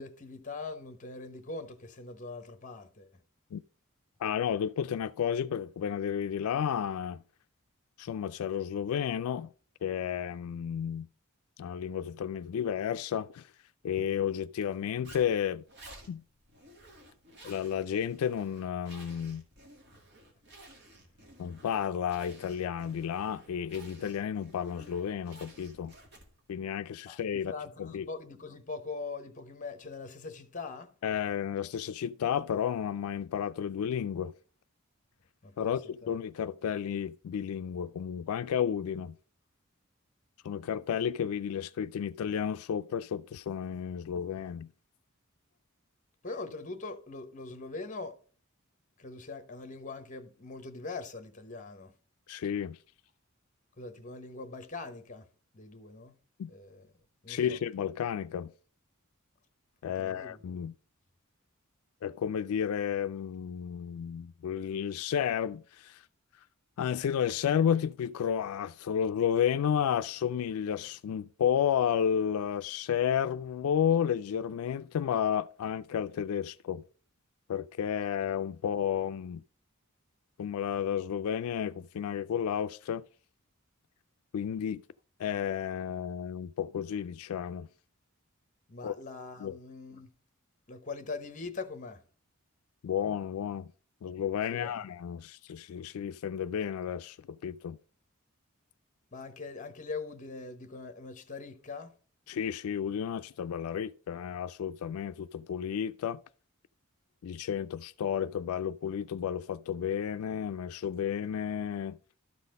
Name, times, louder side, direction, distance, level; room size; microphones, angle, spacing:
voice 1, 0.0-3.2 27.0-30.9 35.4-35.7 36.0-36.1 46.2-48.2 49.0-51.9 53.8-55.3 55.5-56.1 56.5-56.9 57.2-57.6 59.9-60.4 88.7-90.1 90.7-92.0 94.5-94.8 99.1-102.0, left 3 dB, 35° left, 0.9 m, -42 dB
voice 2, 4.2-7.2 8.0-9.5 9.8-11.1 11.6-13.5 13.8-15.6 16.1-16.2 17.4-19.4 21.4-25.9 26.5-27.5 27.8-28.1 31.0-34.3 35.6-39.2 40.4-44.7 52.3-52.8 56.4-56.5 57.3-58.5 59.8-60.7 62.0-66.0 66.8-76.8 77.5-79.4 80.4-83.0 84.3-84.8 85.2-87.7 88.8-88.9 89.4-89.6 92.8-93.7 94.0-97.8 102.3-106.2 107.2-112.0, left 8 dB, 85° left, 0.3 m, -32 dB
Zipper (clothing), 15.0-26.5, right 1 dB, 50° right, 2.1 m, -54 dB
12.5 x 4.1 x 5.2 m
head